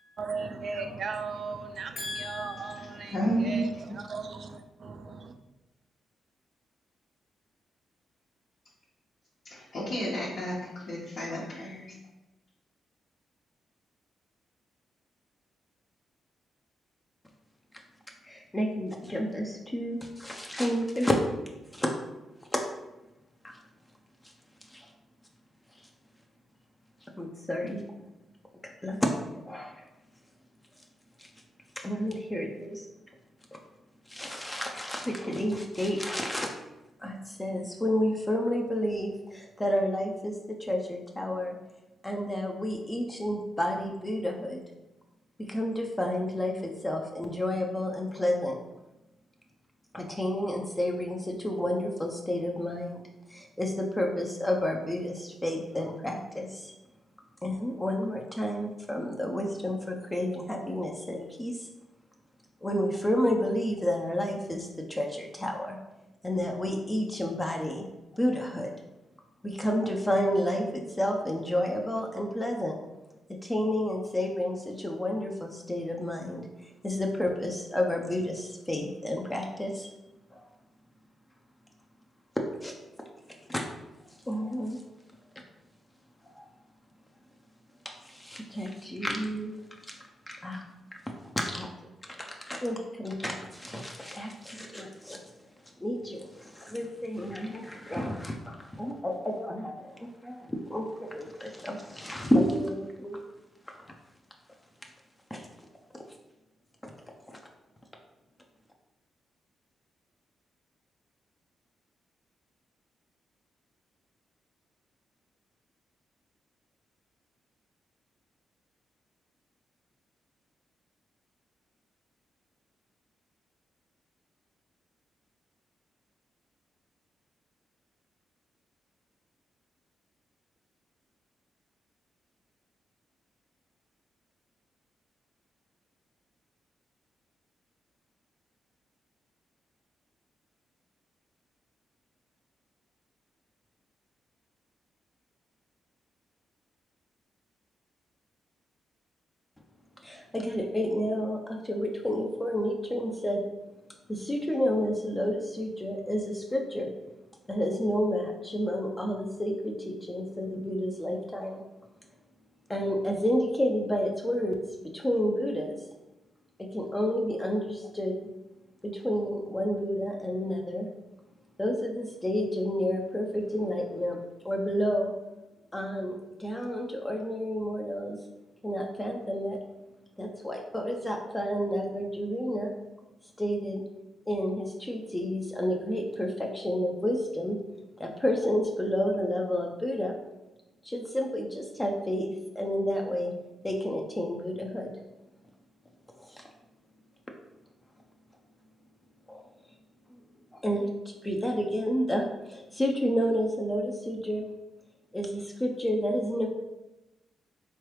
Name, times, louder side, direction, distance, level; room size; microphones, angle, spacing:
voice 1, 0.2-5.4, right 4 dB, 60° right, 0.4 m, -37 dB
voice 2, 2.0-3.6 9.4-11.9, equal, 70° left, 1.2 m, -32 dB
voice 3, 18.2-21.3 21.7-21.9 22.5-22.6 23.4-23.6 24.7-24.9 27.2-27.9 28.6-29.1 29.5-29.8 31.2-31.3 31.8-32.9 33.5-33.6 34.1-36.5 37.0-41.6 42.0-44.6 45.4-48.6 49.9-53.0 53.3-56.7 57.4-61.7 62.6-65.8 66.2-67.9 68.1-68.7 69.4-72.8 73.3-79.9 80.3-80.4 82.6-82.7 83.3-83.6 84.1-84.8 86.2-86.5 87.8-89.5 89.8-90.0 90.3-90.7 91.4-91.7 92.1-95.3 95.8-103.2 103.7-103.8 105.3-105.5 106.8-106.9 107.3-107.4 150.0-153.5 154.1-156.9 157.5-161.7 162.7-165.8 166.6-168.3 168.8-170.9 171.6-174.2 174.4-175.1 175.7-178.2 178.6-179.6 180.2-182.7 183.4-183.8 184.3-187.6 188.0-190.2 190.8-193.3 193.6-195.0 196.2-196.4 199.3-199.4 200.5-204.5 205.1-206.5, equal, 15° left, 0.5 m, -30 dB
3.6 x 3.2 x 3.1 m
cardioid pair, 65°, 0 cm